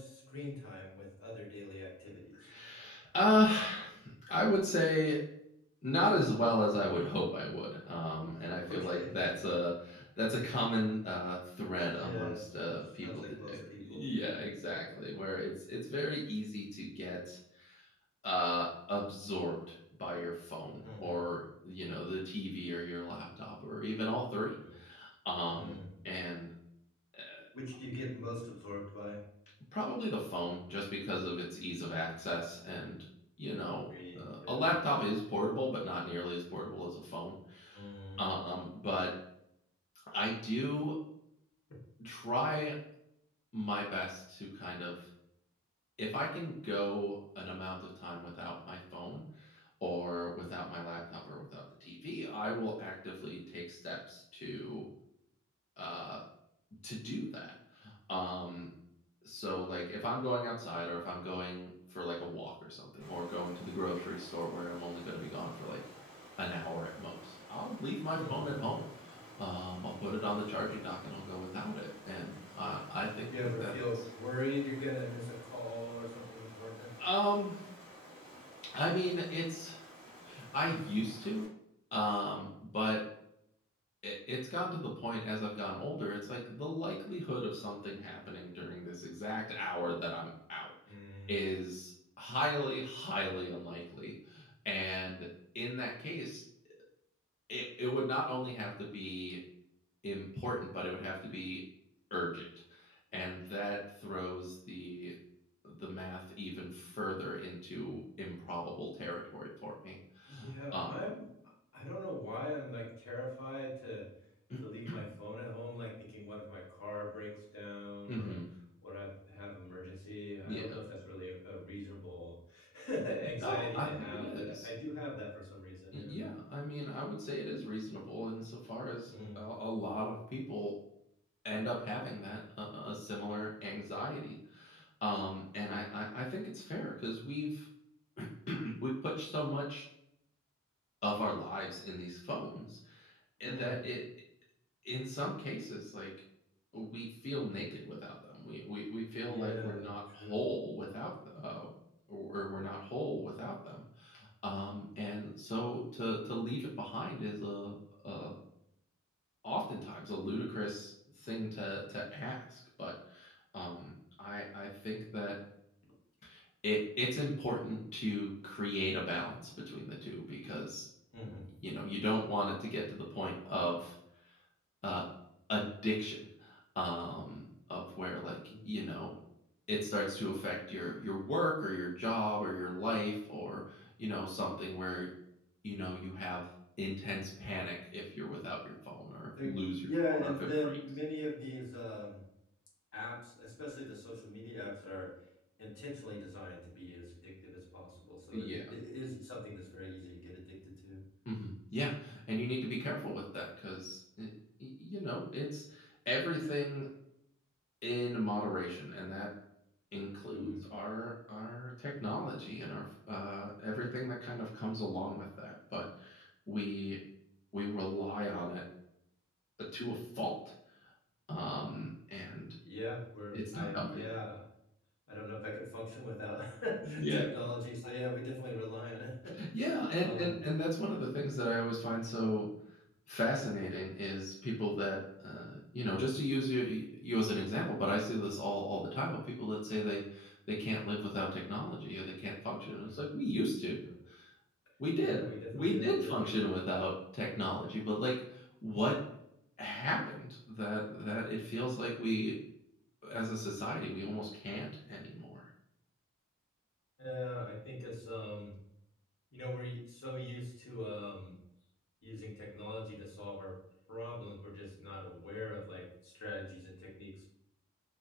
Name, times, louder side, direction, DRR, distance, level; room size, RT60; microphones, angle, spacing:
voice 1, 0.0-2.5 8.7-9.1 11.8-12.4 13.0-14.4 20.8-21.2 21.8-22.1 24.6-24.7 25.5-25.8 27.5-29.2 33.9-34.6 37.7-38.2 68.2-68.3 73.3-76.9 90.9-91.3 110.3-111.2 111.7-114.0 114.6-118.4 118.8-126.2 129.1-129.4 143.4-143.7 149.2-149.8 150.1-150.4 171.1-171.4 178.5-178.7 189.4-189.5 189.8-192.2 192.9-195.1 195.6-201.0 210.3-210.6 222.6-224.4 225.1-229.3 230.0-230.3 242.8-243.0 245.0-246.2 257.0-258.5 259.3-261.3 262.0-263.5 263.9-267.3, left 1 dB, 75° left, -3 dB, 0.8 m, -42 dB
voice 2, 2.3-5.2 5.8-13.1 13.4-17.9 18.2-25.8 26.0-26.5 27.1-27.4 29.7-33.0 33.4-33.9 34.1-37.9 38.2-39.1 40.1-40.9 42.0-42.8 43.5-45.1 46.0-54.9 55.8-56.2 56.8-58.7 59.2-65.8 66.4-73.3 73.6-73.7 77.0-77.7 78.7-79.8 80.2-81.4 81.9-82.5 82.7-83.0 84.0-90.7 91.3-95.3 95.5-96.4 97.5-99.4 100.0-101.6 102.1-105.1 105.6-111.0 114.5-114.6 118.1-118.4 120.4-120.6 123.4-124.7 125.9-130.8 131.4-137.7 138.2-139.8 141.0-144.0 144.8-146.1 146.7-151.7 152.1-157.8 158.0-158.3 159.4-163.9 164.2-165.3 166.2-170.9 171.3-171.4 171.6-174.0 174.2-174.3 174.8-175.0 175.5-178.4 178.6-179.1 179.7-185.1 185.6-186.4 186.8-188.6 188.8-189.9 190.2-190.3 198.3-198.6 201.3-204.3 204.6-206.9 207.8-209.3 209.9-217.0 217.5-218.6 219.7-220.4 221.3-222.5 223.3-224.0 226.8-227.2 229.4-232.5 233.1-243.8 244.1-244.3 244.8-245.2 245.5-249.0 249.6-250.3 250.6-252.3 253.0-255.5, equal, 35° left, -3 dB, 0.4 m, -37 dB
Stream, 63.0-81.5, equal, 5° left, 0.9 m, -53 dB
2.5 x 2.2 x 2.3 m, 0.72 s
head